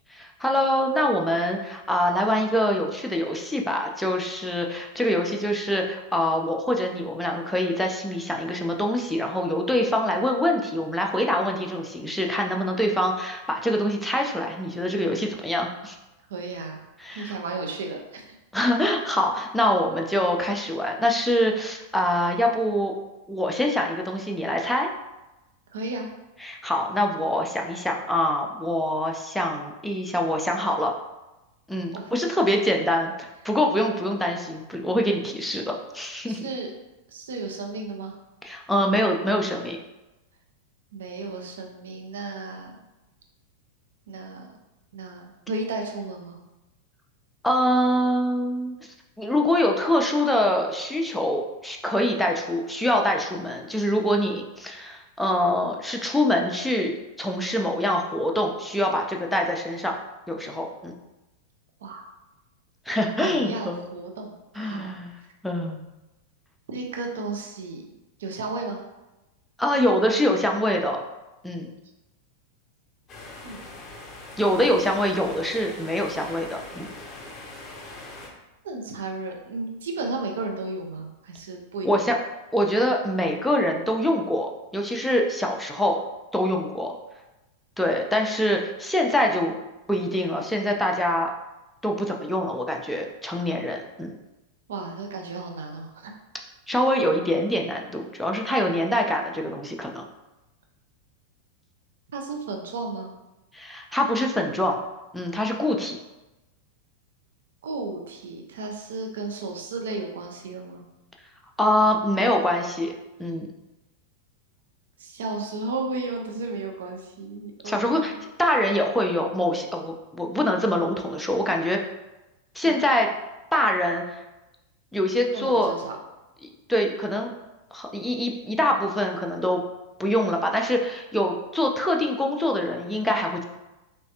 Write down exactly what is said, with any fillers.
Hello，那我们啊、来玩一个有趣的游戏吧，就是这个游戏就是啊、我或者你，我们两个可以在心里想一个什么东西，然后由对方来问问题，我们来回答问题这种形式，看能不能对方把这个东西猜出来。你觉得这个游戏怎么样？可以啊，听起来蛮有趣的。好，那我们就开始玩。那是啊、要不我先想一个东西，你来猜。可以啊，好，那我想一想啊，我想一想，我想好了。嗯，不是特别简单，不过不用不用担心，不，我会给你提示的。是是有生命的吗？嗯，没有没有生命。没有生命，那那那可以带出门吗？嗯，你如果有特殊的需求，可以带出，需要带出门。就是如果你呃是出门去从事某样活动，需要把这个带在身上，有时候，嗯。哇，某样活动，嗯，那个东西有香味吗？啊，有的是有香味的，嗯，有的有香味，有的是没有香味的，嗯。正常人，嗯，基本上每个人都有吗？还是不一定？我想，我觉得每个人都用过，尤其是小时候都用过，对，但是现在就不一定了，现在大家都不怎么用了，我感觉成年人，嗯，哇，那感觉好难哦。稍微有一点点难度，主要是它有年代感的这个东西，可能它是粉状吗？它不是粉状，嗯，它是固体，固体，它是跟首饰类有关系的吗？啊、没有关系，嗯，小时候会用，但是没有关系。小时候嗯，大人也会有某些，呃，我我不能这么笼统的说，我感觉现在大人有些用的很做，少。对，可能一一一大部分可能都不用了吧，但是有做特定工作的人应该还会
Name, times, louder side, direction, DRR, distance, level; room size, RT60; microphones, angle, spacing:
voice 1, 0.1-16.0 17.0-17.4 18.5-22.9 23.3-24.9 26.4-30.9 31.7-36.5 38.4-39.8 47.4-48.8 49.2-56.9 57.2-60.0 60.3-60.9 62.9-63.8 64.6-65.1 65.4-65.9 69.6-71.0 71.4-71.7 74.4-76.9 81.8-82.2 82.5-86.0 86.3-86.9 87.8-89.5 89.9-91.3 91.8-94.1 96.7-100.1 103.5-104.8 105.1-106.0 111.6-112.9 113.2-113.5 117.6-118.1 118.4-121.8 122.5-123.1 123.5-124.2 124.9-125.7 126.4-127.3 127.7-129.6 130.0-133.4, left 1 dB, 5° left, 1 dB, 0.4 m, -24 dB
voice 2, 16.3-16.8 17.1-18.2 25.7-26.1 31.9-32.1 36.3-36.7 37.1-38.1 40.9-42.8 44.1-44.5 44.9-46.4 61.8-62.0 63.2-64.9 66.7-67.8 68.2-68.8 73.4-73.7 78.6-82.0 93.4-93.5 94.7-96.1 102.1-103.1 107.6-110.8 115.0-118.2 122.6-122.8 125.3-125.9, right 3 dB, 60° right, 2 dB, 0.5 m, -33 dB
sound 1, 73.1-78.3, left 2 dB, 25° left, 0.8 m, -42 dB
3.1 x 3.1 x 2.8 m, 1.0 s
figure-of-eight pair, 90°, 0 cm